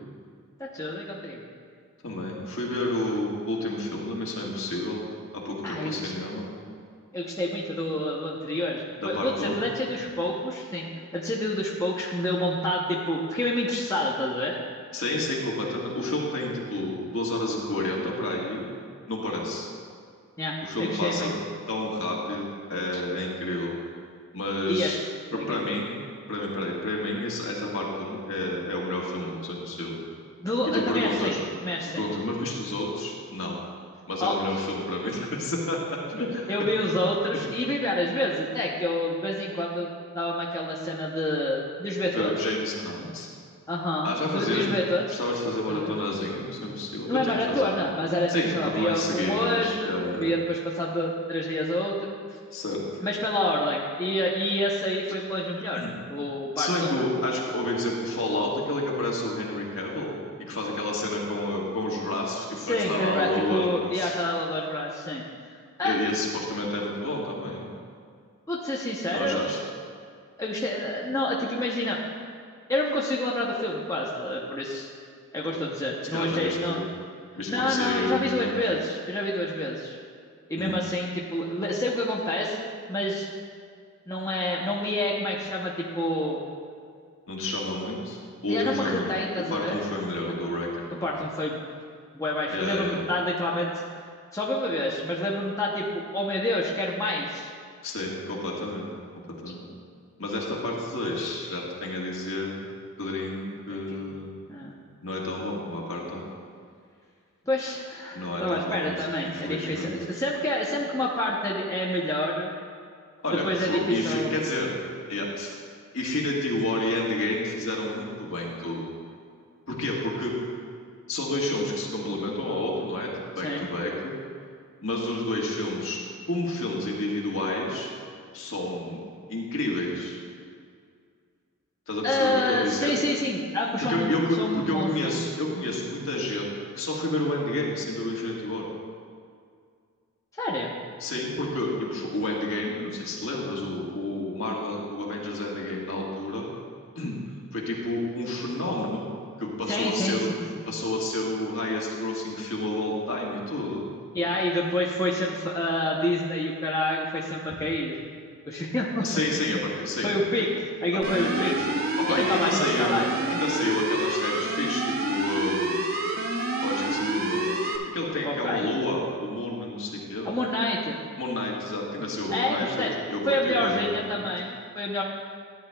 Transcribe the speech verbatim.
Está tudo e contigo. Também. Fui ver o último filme da Missão Impossível há pouco tempo ao Ai, cinema. eu gostei muito do, do anterior. Da Vou parte dizer, do. deve ser dos poucos, sim. Deve ser dos poucos que me deu vontade, tipo, fiquei mesmo interessado, estás a ver? Sim, sim, completamente. O filme tem tipo duas horas e quarenta para aí, não parece? Yeah, O eu filme gostei passa muito. tão rápido, é, é incrível. E Mas este, para para aqui. mim, para mim, peraí, para mim essa, essa parte um é, é o melhor filme da Missão Impossível. Do, E eu tu também acho que perguntas, sim, também acho que sim. perguntas, mas viste os outros? Não. Mas é o Oh, melhor filme para mim. eu vi os outros e vi várias vezes, até que eu de vez em quando dava-me aquela cena de, de os ver Ver o todos. James Hunt. Aham, Ah, já de, de fazias? os ver todos. Gostavas de fazer maratonazinha, Missão Impossível? Não Eu é tenho que fazer. maratona, mas era tipo, Sim, sei lá, não via é um seguir, mas. hoje, via é, depois passado três dias outro, certo. mas pela ordem. E, e esse aí foi de longe o melhor, o Se parte bem que um. eu acho que ouvi dizer que o Fallout, aquele que aparece o Henry Cavill e que faz aquela cena com, a- com os braços, tipo, parece Sim, que está a que dar vai tipo, valor. e a cada dois braços, sim. Ah, E esse supostamente é muito bom também. vou-te ser Não sincero, achaste? eu gostei. Não, tipo, imagina, eu não me consigo lembrar do filme, quase, tá a ver? Por isso, eu gosto de dizer, Se não calhar já achei, viste, não. viste uma Não, não, eu já vi duas série. vezes, eu já vi duas vezes. E mesmo Hum. assim, tipo, le- sei o que acontece, mas não é, não me é, como é que se chama, tipo, Não te chama muito? O eu não me último, retém, o estás a parte um ver? foi melhor, do O Reckoning. parte um foi bué baixo. Eu Yeah, lembro-me de yeah. estar literalmente, só vi uma vez, mas lembro-me de estar tipo, oh meu Deus, quero mais. Sim, completamente, completamente. Mas esta parte dois já te tenho a dizer, Pedrinho, Aqui. que Ah. não é tão bom como a parte um. Pois, Não é estava à tão bom espera mesmo, também, é difícil. infelizmente. Sempre que, sempre que uma parte é, di- é melhor, Olha, depois é o Infi- quer difícil. dizer, yeah, Infinity War e Endgame fizeram muito bem tudo. Porquê? Porque são dois filmes que se complementam ao outro, não é? Tipo back to Sim. back, mas os dois filmes, como filmes individuais, são incríveis. Estás a perceber o que eu estou a Ah, sim, dizer? sim, sim. Ambos Porque eu, eu, são, co- são porque eu bons conheço, filmes. eu conheço muita gente que só foi ver o Endgame sem ver o Infinity War. Sério? Sim, porque o Endgame, eu não sei se lembras, o, o Marvel, o Avengers Endgame na altura foi tipo um fenómeno que passou Sim, a sim, ser, o- sim. passou a ser o highest grossing film of all time e tudo. Yeah, e depois foi sempre a Disney e o caralho foi sempre a cair. Os filmes. Sim, sim, a partir, sim. Foi o pique. Aquilo foi o pique. Opa, Foi e para ainda baixo, foi para saiu, baixo. ainda saiu aquelas séries fixe, tipo, um, oh, esqueci do nome. Aquele que tem que é uma Hawkeye. lua, o Moon, não sei o quê. A Moon Knight. Moon Knight, exato, ainda saiu o Moon É, Knight, eu, gostei. eu Foi a curti bem. melhorzinha também. Foi a melhor.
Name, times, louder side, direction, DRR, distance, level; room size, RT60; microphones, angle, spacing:
voice 1, 0.6-1.4 5.6-6.2 7.1-14.5 20.4-21.3 24.7-24.9 25.3-25.6 30.4-32.1 34.2-34.4 36.5-39.9 40.1-42.5 43.7-45.2 45.7-45.9 47.1-52.1 53.0-55.8 56.1-56.9 62.6-65.2 65.8-65.9 68.5-69.4 70.4-72.0 72.7-74.9 75.3-76.8 77.5-80.0 80.5-83.3 84.1-86.4 88.5-90.4 91.0-91.6 92.1-93.7 94.3-97.5 103.9-104.2 104.5-104.7 107.5-112.5 113.3-114.4 123.4-123.7 132.0-134.1 134.4-135.2 140.4-140.7 149.7-150.6 154.1-158.0 158.5-159.4 160.0-160.5 160.8-161.5 162.1-163.3 168.2-168.7 170.2-171.0 172.3-172.9 173.3-175.0, left 1 dB, 15° left, -4 dB, 0.7 m, -28 dB
voice 2, 2.0-5.0 5.3-6.5 9.0-9.6 14.9-18.7 19.1-19.7 20.6-21.3 21.7-23.7 24.3-25.0 25.3-26.0 26.3-30.0 30.6-31.4 31.9-33.5 34.1-36.5 42.1-43.3 44.0-44.7 45.1-47.7 48.3-50.3 52.5-52.8 55.7-55.9 56.5-60.1 60.4-64.2 65.8-67.7 69.1-69.6 76.0-76.9 77.3-78.6 80.6-80.8 87.3-89.1 89.5-91.0 92.5-93.0 97.8-98.9 99.3-99.7 100.2-102.6 103.0-104.3 105.0-106.2 108.1-109.9 113.2-114.8 115.1-115.6 115.9-118.9 119.7-120.3 121.1-123.1 123.3-124.1 124.8-126.0 126.3-127.9 128.3-129.0 129.3-130.2 131.9-133.0 133.8-136.5 136.7-138.6 141.0-146.5 146.9-147.2 147.5-149.1 149.4-150.3 150.7-153.8 159.0-160.2 161.0-161.7 162.1-162.9 163.3-165.8 166.6-167.5 167.9-170.3 171.2-174.2, left 2 dB, 65° left, -2 dB, 1.6 m, -30 dB
sound 1, 161.0-167.8, right 1 dB, 40° right, 0.7 m, -28 dB
13.0 x 10.0 x 2.3 m, 2.1 s
head